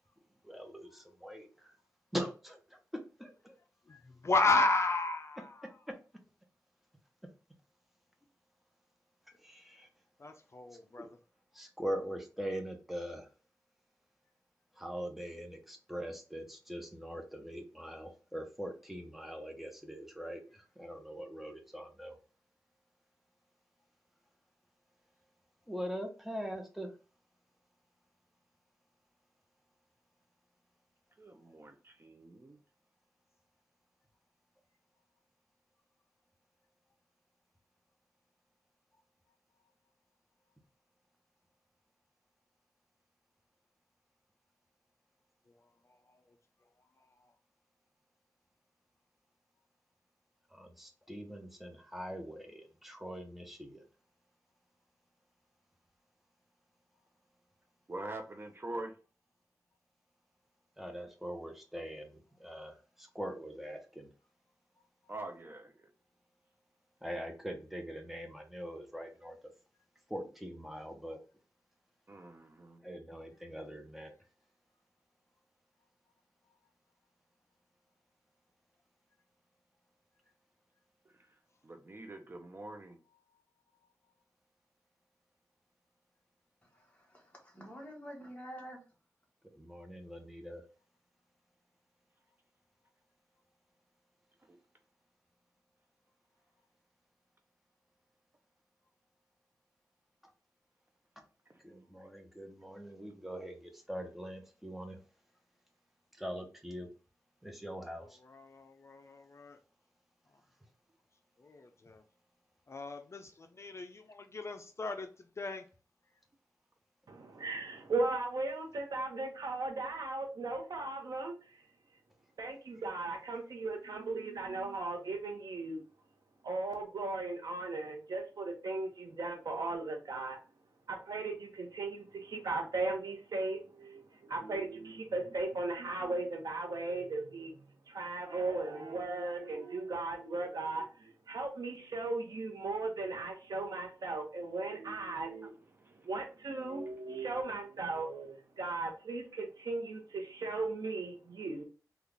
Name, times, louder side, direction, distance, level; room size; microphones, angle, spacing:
voice 1, 0.4-1.8 2.1-3.6 9.4-9.9 10.7-11.1 11.5-13.3 14.7-22.2 25.7-27.0 50.5-53.8 60.8-64.1 67.0-69.5 70.1-71.2 72.8-74.1 89.5-90.6 100.2-100.3 101.6-105.0 106.1-106.9 107.4-108.2, equal, 5° right, 0.8 m, -42 dB
voice 2, 3.9-5.5 10.2-11.1 108.2-109.6 111.4-112.0 112.7-115.1 115.4-115.6, left 3 dB, 45° left, 0.5 m, -33 dB
voice 3, 31.2-32.6 57.9-59.0 65.1-65.9 72.1-72.8 81.0-83.0 94.5-94.6 101.5-101.6 102.0-102.1 145.4-145.5 145.8-146.1 146.8-146.9, right 2 dB, 35° right, 0.6 m, -45 dB
voice 4, 86.6-88.8, equal, 20° left, 1.4 m, -48 dB
voice 5, 117.1-121.6 122.4-125.8 126.4-130.4 130.9-137.5 137.9-145.5 146.0-151.6, right 3 dB, 80° right, 0.9 m, -37 dB
3.8 x 2.3 x 3.3 m
wide cardioid pair, 95°, 7 cm